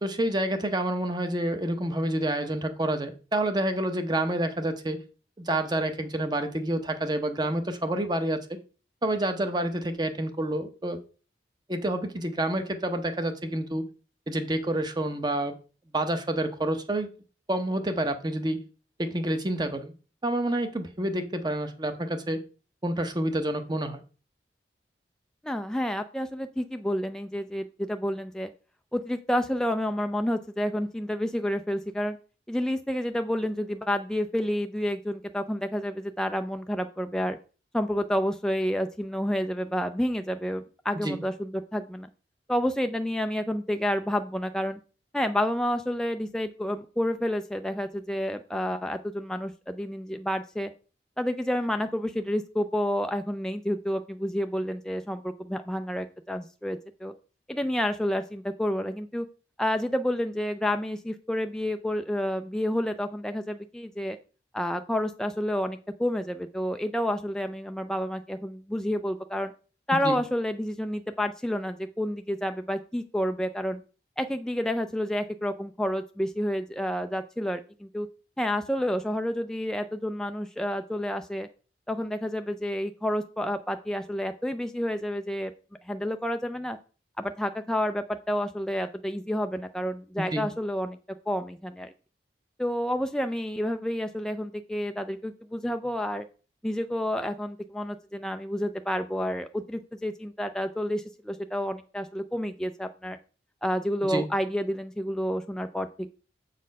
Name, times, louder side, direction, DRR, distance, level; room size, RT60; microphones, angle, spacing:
voice 1, 0.0-5.0 5.4-8.5 9.0-11.0 11.7-13.8 14.3-15.5 15.9-17.1 17.5-18.6 19.0-19.9 20.2-22.4 22.8-24.0 41.0-41.2 70.0-70.2 90.3-90.5 104.0-104.3, right 1 dB, 25° right, 7 dB, 0.8 m, -28 dB
voice 2, 25.4-28.5 28.9-32.2 32.5-37.4 37.7-42.1 42.5-44.8 45.1-50.7 51.2-57.1 57.5-59.3 59.6-64.2 64.5-69.5 69.9-73.8 74.2-78.1 78.4-81.5 81.9-85.5 85.8-86.8 87.2-91.0 91.3-91.9 92.6-96.3 96.6-103.2 103.6-106.1, equal, 5° left, 7 dB, 0.3 m, -29 dB
7.4 x 4.1 x 5.2 m, 0.36 s
head